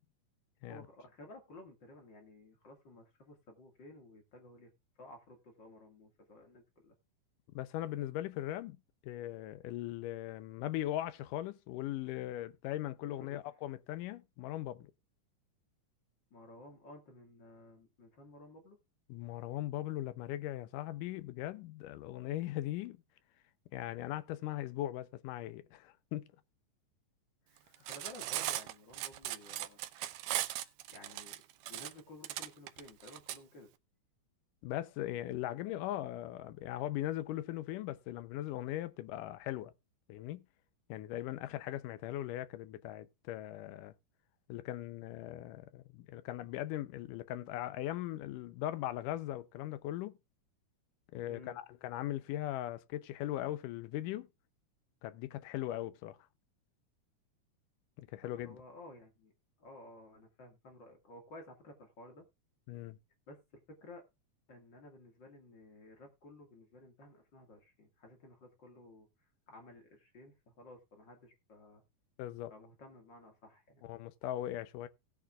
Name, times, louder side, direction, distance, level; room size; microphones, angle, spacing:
voice 1, 0.7-4.7 5.0-6.9 13.0-13.4 16.3-18.8 27.5-29.8 30.5-30.6 30.9-33.7 51.3-51.6 58.4-59.3 59.6-62.3 63.3-64.0 64.5-69.1 69.5-71.8 72.5-73.8, left 2 dB, 40° left, 2.3 m, -54 dB
voice 2, 7.5-8.8 9.0-14.9 19.1-23.0 23.7-26.3 34.6-39.7 40.1-40.4 40.9-43.9 44.5-50.1 51.1-54.3 55.0-56.2 58.0-58.6 62.7-63.0 72.2-72.5 73.8-74.9, left 14 dB, 85° left, 2.3 m, -39 dB
Cutlery silverware, 27.7-33.4, right 14 dB, 85° right, 2.3 m, -38 dB
17.5 x 8.5 x 2.4 m
omnidirectional pair, 3.7 m